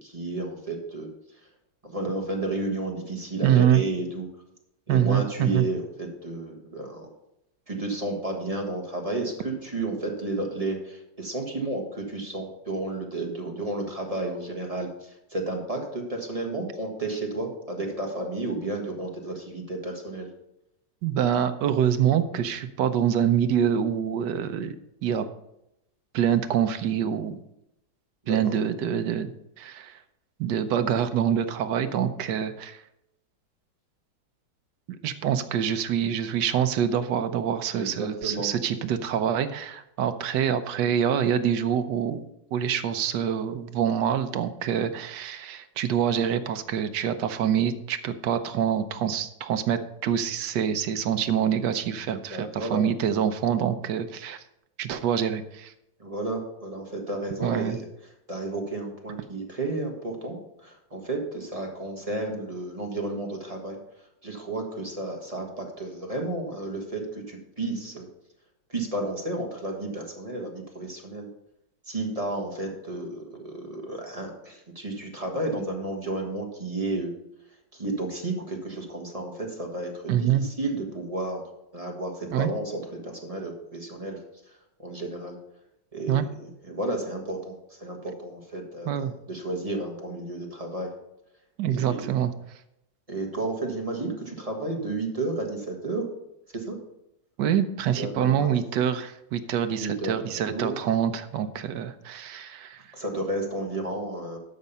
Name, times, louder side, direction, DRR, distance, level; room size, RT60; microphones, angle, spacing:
voice 1, 0.0-1.4 1.8-4.3 4.9-7.1 7.7-20.3 28.2-28.5 37.7-38.5 52.3-52.8 56.0-57.9 58.3-68.1 68.7-71.3 71.8-77.1 77.7-85.4 85.9-90.9 91.7-92.0 93.1-96.1 96.5-96.8 98.0-98.5 99.8-100.7 102.9-104.4, right 2 dB, 20° right, 1 dB, 1.6 m, -32 dB
voice 2, 3.4-3.8 4.9-5.7 21.0-25.3 26.1-27.4 28.3-30.0 30.4-32.8 35.0-42.2 42.5-54.4 54.8-55.7 57.4-57.8 80.1-80.4 82.3-82.5 86.1-86.3 88.9-89.1 91.6-92.3 97.4-102.9, right 9 dB, 75° right, 10 dB, 1.3 m, -25 dB
12.0 x 5.3 x 5.6 m, 0.84 s
omnidirectional pair, 2.0 m